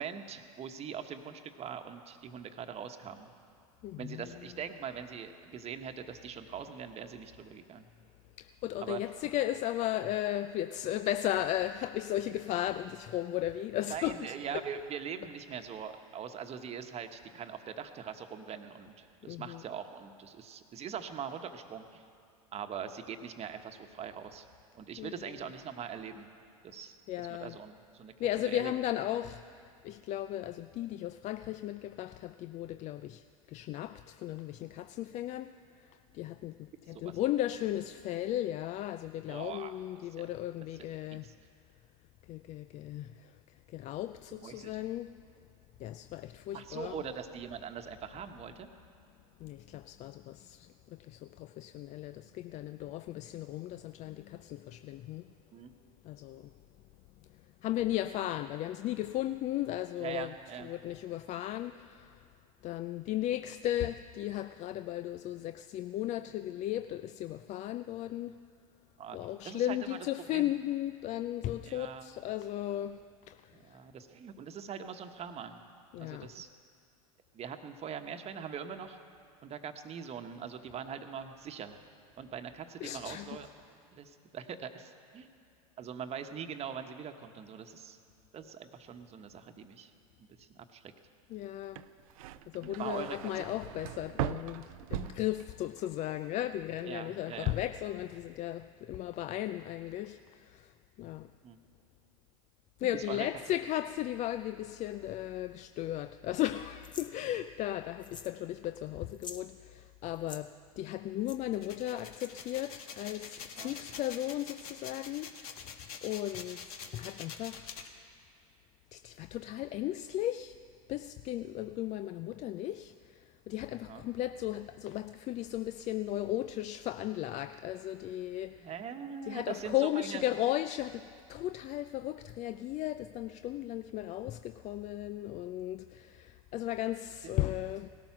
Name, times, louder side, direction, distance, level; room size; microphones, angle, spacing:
voice 1, 0.0-3.3 4.0-7.9 8.8-9.0 13.9-22.0 22.5-24.5 24.7-26.3 26.6-28.7 36.9-37.2 39.3-39.8 40.2-40.3 41.1-41.3 44.3-44.8 46.5-48.7 55.5-55.7 60.0-60.7 69.0-69.2 69.4-70.0 70.3-70.5 71.6-72.1 73.5-75.6 76.0-76.5 77.3-79.0 79.4-81.8 82.2-83.5 83.9-85.3 85.8-88.0 88.3-89.9 90.2-90.8 92.6-93.4 96.8-97.6 101.4-101.6 102.9-103.3 113.6-113.8 123.9-124.0 128.6-130.3 137.2-137.4, right 7 dB, 35° right, 1.2 m, -42 dB
voice 2, 3.8-4.7 8.4-14.6 15.5-15.7 19.3-19.6 25.0-25.5 27.1-27.6 28.2-29.4 29.8-33.2 33.5-35.5 36.1-41.3 42.3-43.3 43.7-45.1 45.8-47.0 49.4-55.3 56.0-56.5 57.6-62.1 62.6-68.4 69.1-73.0 73.3-73.4 75.9-76.3 82.8-83.4 91.3-91.8 92.5-94.7 94.9-100.7 101.0-101.3 102.8-115.3 115.6-115.7 116.0-117.7 118.9-120.6 120.9-123.2 123.5-128.8 129.2-137.9, left 13 dB, 40° left, 0.4 m, -36 dB
sound 1, 91.6-95.9 96.2-96.8, right 12 dB, 70° right, 0.6 m, -40 dB
sound 2, 106.8-107.1 108.0-108.4 108.6-108.7 109.1-109.4 110.1-110.4 111.3-111.4 112.2-112.5, left 5 dB, 25° left, 0.9 m, -46 dB
sound 3, 111.5-117.9, left 6 dB, 75° left, 1.4 m, -46 dB
18.0 x 13.5 x 6.0 m
hypercardioid pair, 90°, 19 cm